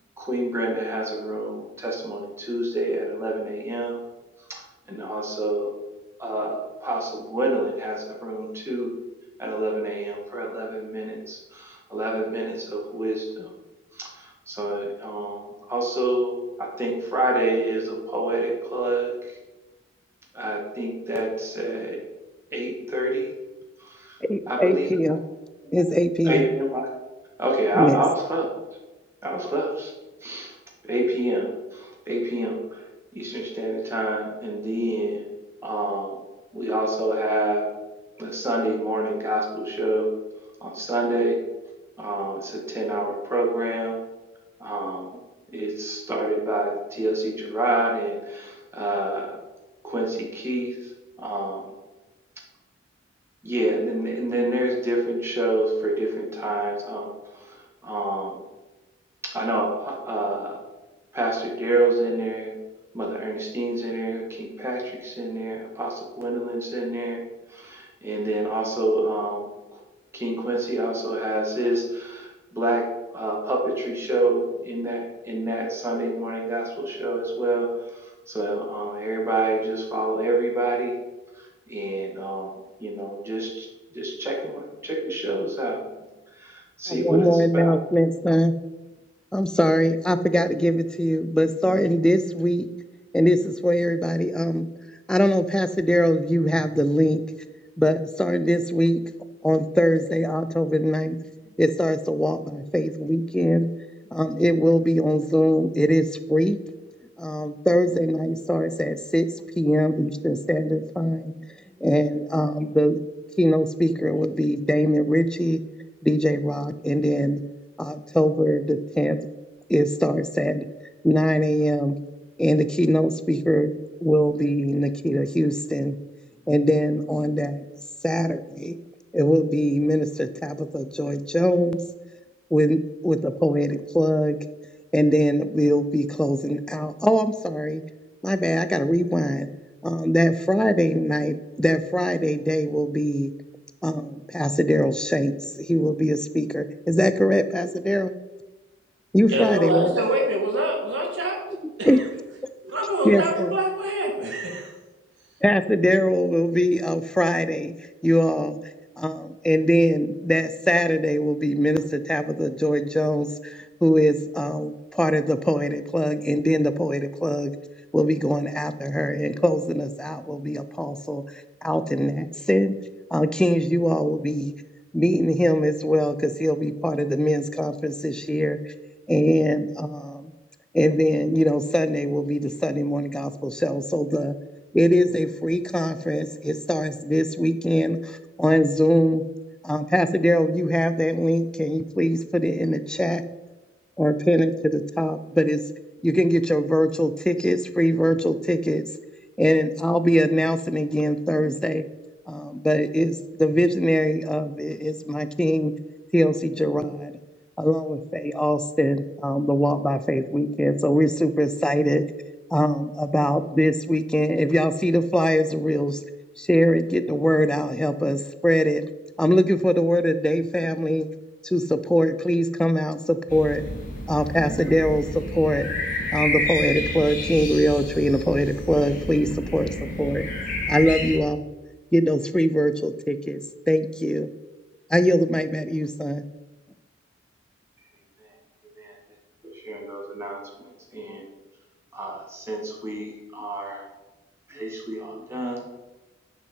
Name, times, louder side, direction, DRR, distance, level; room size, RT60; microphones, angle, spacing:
voice 1, 0.2-4.0 4.5-5.7 6.2-8.9 9.4-13.5 13.9-19.4 20.3-22.0 22.5-23.3 23.8-24.2 24.5-25.0 26.2-26.9 27.4-28.6 29.2-29.9 30.2-30.6 30.8-32.8 33.1-35.2 35.6-36.2 36.5-37.7 38.2-40.1 40.6-41.4 42.0-44.0 44.6-45.2 45.5-49.4 49.8-50.9 51.2-51.7 53.4-58.4 59.2-60.6 61.1-62.5 62.9-67.2 67.5-69.8 70.1-81.0 81.3-83.7 83.9-85.8 86.3-87.8 238.2-238.3 238.7-239.0 239.5-241.2 241.9-243.8 244.5-245.7, right 1 dB, 15° right, -1 dB, 1.8 m, -27 dB
voice 2, 24.3-25.2 25.7-26.5 27.8-28.0 86.9-88.5 89.3-92.7 93.1-94.7 95.1-97.2 97.8-99.0 99.4-101.2 101.6-103.7 104.1-106.6 107.2-109.3 109.6-111.3 111.8-113.0 113.4-115.6 116.0-117.4 117.8-119.2 119.7-120.6 121.0-122.0 122.4-123.7 124.0-125.9 126.5-127.6 128.0-128.7 129.1-131.8 132.5-134.4 134.9-137.8 138.2-139.5 139.8-143.3 143.8-148.1 149.1-149.9 151.9-152.0 153.0-153.6 155.4-157.7 158.0-158.6 159.0-167.5 167.9-171.2 171.6-172.8 173.1-174.5 174.9-178.6 179.1-180.3 180.7-184.3 184.7-189.2 189.6-193.2 194.0-195.6 196.0-198.8 199.4-201.8 202.3-205.7 206.1-207.1 207.6-212.0 212.5-216.0 216.4-218.8 219.2-221.1 221.4-223.6 224.1-225.7 226.1-229.7 230.0-230.3 230.7-231.5 231.9-234.3 234.9-236.2, equal, 5° left, 11 dB, 0.4 m, -22 dB
voice 3, 149.3-151.4 151.8-151.9 152.6-154.7, right 1 dB, 85° right, 0 dB, 2.2 m, -25 dB
sound 1, 223.3-231.2, left 1 dB, 45° left, 1.7 m, -29 dB
10.0 x 6.1 x 4.4 m, 1.1 s
head